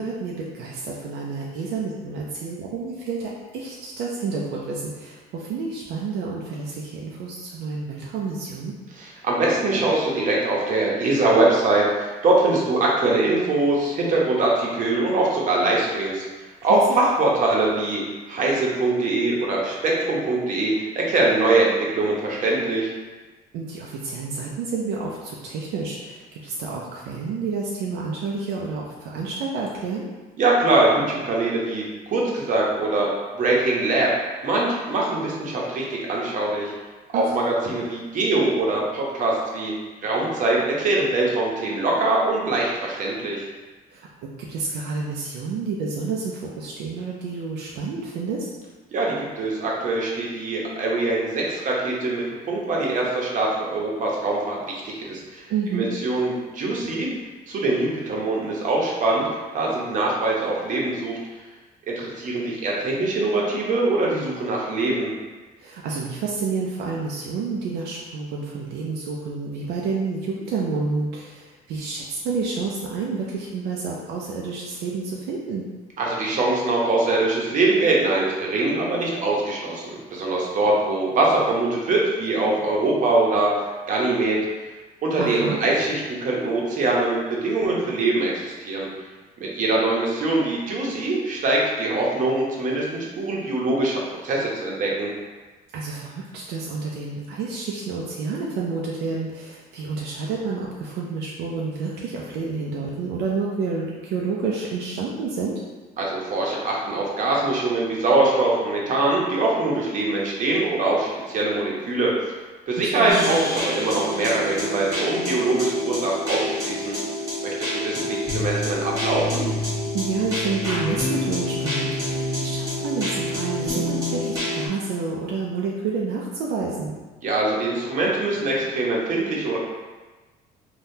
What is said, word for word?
wird mir begeistert von einer esamitten Erzählung. Mir fehlt da echt das Hintergrundwissen. Wo finde ich spannende und verlässliche Infos zu neuen Weltraummissionen? Am besten schaust du direkt auf der E S A-Website. Dort findest du aktuelle Infos, Hintergrundartikel und oft sogar Livestreams. Auch Klasse. Fachportale wie heise punkt de oder spektrum punkt de erklären neue Entwicklungen verständlich. Die offiziellen Seiten sind mir oft zu technisch. Gibt es da auch Quellen, die das Thema anschaulicher oder auch für Einsteiger erklären? Ja klar, YouTube-Kanäle wie Kurz gesagt oder Breaking Lab manch machen Wissenschaft richtig anschaulich. Auch Ach, Magazine wie Geo oder Podcasts wie Raumzeit erklären Weltraumthemen locker und leicht verständlich. gibt es gerade Missionen, die besonders im Fokus stehen oder die du spannend findest? Ja, die gibt es. Aktuell steht die Ariane sechs Rakete im Mittelpunkt, weil die erste Start für Europas Raumfahrt wichtig ist. Die Mhm. Mission JUICY zu den Jupitermonden ist auch spannend, da sind Nachweise auf Leben sucht. Interessieren dich eher technisch innovative oder die Suche nach Leben? Also mich faszinieren vor allem Missionen, die nach Spuren von Leben suchen, wie bei dem Jupitermond. Wie schätzt man die Chancen ein, wirklich Hinweise auf außerirdisches Leben zu finden? Also die Chancen auf außerirdisches Leben gelten als gering, aber nicht ausgeschlossen. Besonders dort, wo Wasser vermutet wird, wie auf Europa oder Ganymed. Unter Aha. deren Eisschichten könnten Ozeane Bedingungen für Leben existieren. Mit jeder neuen Mission wie JUICY steigt die Hoffnung, zumindest Spuren biologischer Prozesse zu entdecken. Also verrückt, dass unter den Eisschichten Ozeane vermutet werden. Wie unterscheidet man, ob gefundene Spuren wirklich auf Leben hindeuten oder nur geo- geologisch entstanden sind? Also Forscher achten auf Gasmischungen wie Sauerstoff und Methan, die oft nur durch Leben entstehen oder auf spezielle Moleküle. Für Sicherheit Verstehe. braucht es aber immer noch mehrere Hinweise, um biologische Ursachen auszuschließen. Möchtest du wissen, wie diese Messungen ablaufen? Ja, ich finde die Messmethoden spannend. Wie schafft man es im All, so natürlich Gase oder Moleküle nachzuweisen? Ja, also die Instrumente müssen extrem empfindlich oder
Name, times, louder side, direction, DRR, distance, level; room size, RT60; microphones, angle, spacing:
voice 1, 0.0-8.7 16.7-17.0 23.5-30.1 37.1-37.3 43.9-44.1 44.4-48.5 55.5-55.9 65.6-75.6 85.2-85.6 95.7-105.6 112.8-113.2 119.9-127.0, right 4 dB, 80° right, -3 dB, 0.5 m, -29 dB
voice 2, 9.0-16.2 16.6-18.0 18.3-22.9 30.4-33.1 33.3-34.1 34.4-36.7 37.1-39.7 40.0-43.5 48.9-57.1 57.5-61.2 61.9-65.1 76.0-84.4 85.0-88.9 89.4-95.1 106.0-112.1 112.7-117.0 117.4-119.5 127.2-129.6, right 2 dB, 50° right, -3 dB, 0.8 m, -23 dB
sound 1, 113.1-124.7, left 1 dB, 20° right, 1.2 m, -27 dB
3.5 x 2.3 x 2.7 m, 1.2 s
cardioid pair, 110°, 17 cm